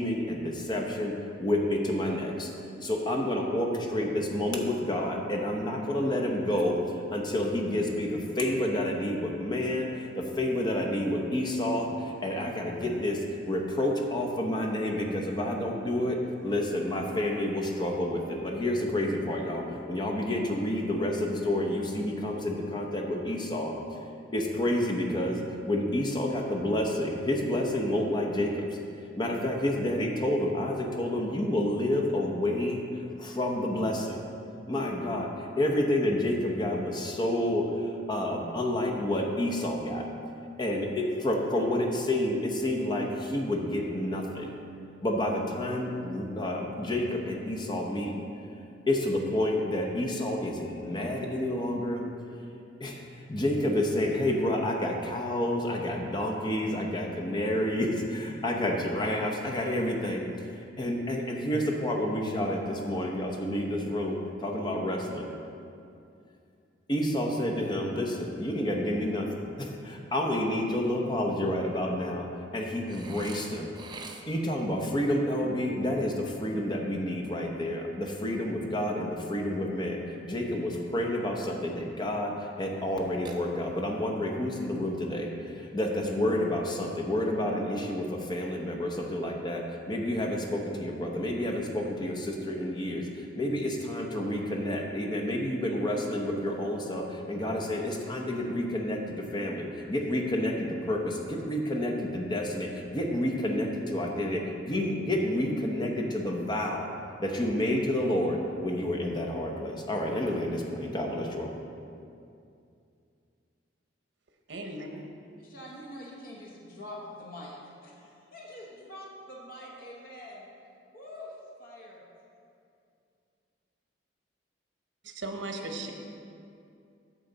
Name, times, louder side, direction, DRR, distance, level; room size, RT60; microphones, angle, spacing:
voice 1, 0.0-2.5 2.8-24.0 24.3-25.4 25.7-28.8 29.1-34.2 34.7-40.1 40.6-44.5 45.0-48.1 48.9-52.0 52.8-53.0 53.3-60.2 60.8-64.2 64.4-65.3 66.9-72.3 72.5-73.7 74.3-106.9 107.2-111.5, left 1 dB, 25° left, 0 dB, 0.8 m, -29 dB
Burping eructation, 72.9-74.6 83.2-84.0, right 3 dB, 25° right, 0.5 m, -44 dB
voice 2, 114.5-115.1 125.0-125.9, right 2 dB, 85° right, 4 dB, 0.8 m, -37 dB
voice 3, 115.4-120.5 120.9-122.0, left 1 dB, 55° left, -3 dB, 1.2 m, -45 dB
8.9 x 6.2 x 4.0 m, 2.5 s
head